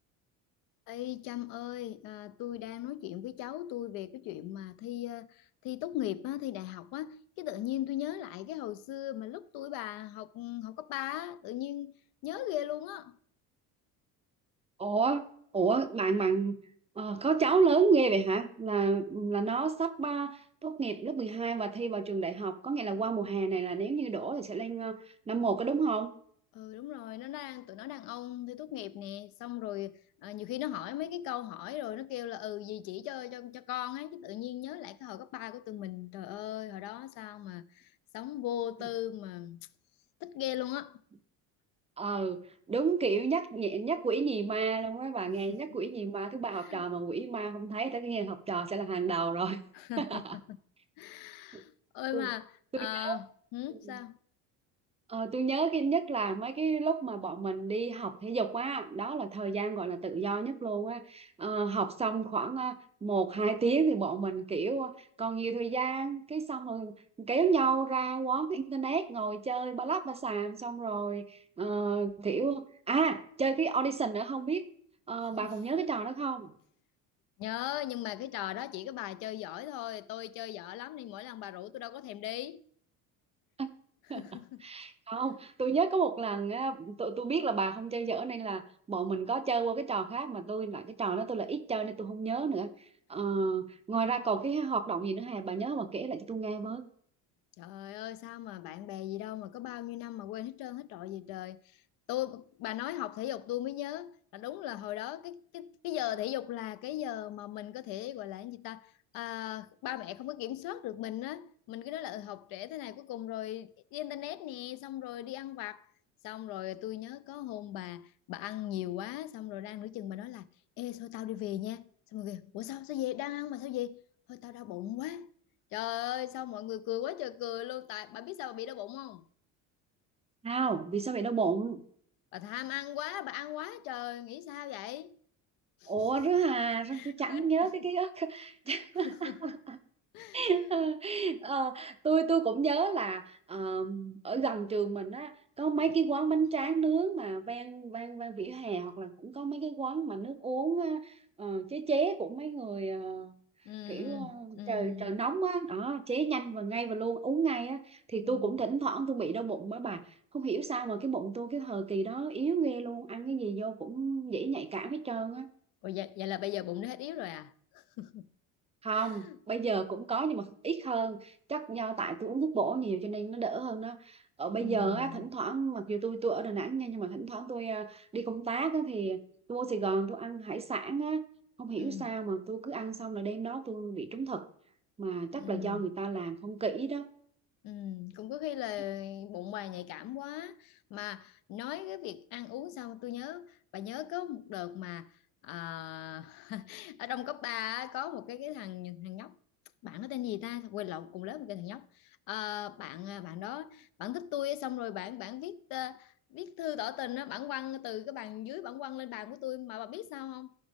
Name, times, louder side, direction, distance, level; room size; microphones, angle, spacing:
voice 1, 0.9-12.0 12.2-13.2 26.5-39.6 40.2-41.0 46.5-46.8 49.7-50.6 51.0-53.3 53.5-54.2 75.4-75.6 77.4-82.6 84.1-84.7 97.6-101.8 102.1-115.9 116.2-120.5 120.8-124.0 124.3-125.3 125.7-129.3 132.3-135.2 135.8-136.1 136.9-137.5 137.7-137.9 139.0-139.6 140.1-140.7 153.7-155.1 158.2-158.5 165.8-168.3 168.9-169.4 174.6-175.3 181.8-182.1 185.3-185.8 187.6-199.4 199.8-210.5, left 13 dB, 65° left, 0.5 m, -38 dB
voice 2, 14.8-16.6 17.0-26.1 42.0-42.4 42.7-49.6 50.0-50.4 51.5-51.6 52.1-52.3 52.7-53.2 53.7-53.9 55.1-74.6 75.1-76.5 83.6-83.7 84.1-84.2 84.6-92.7 93.1-96.8 130.4-131.8 135.9-139.8 140.3-153.3 153.9-165.5 168.8-179.2 179.5-181.2 181.6-184.5 185.0-187.1, right 5 dB, 15° right, 0.5 m, -31 dB
15.0 x 5.2 x 3.4 m
cardioid pair, 140°, 37 cm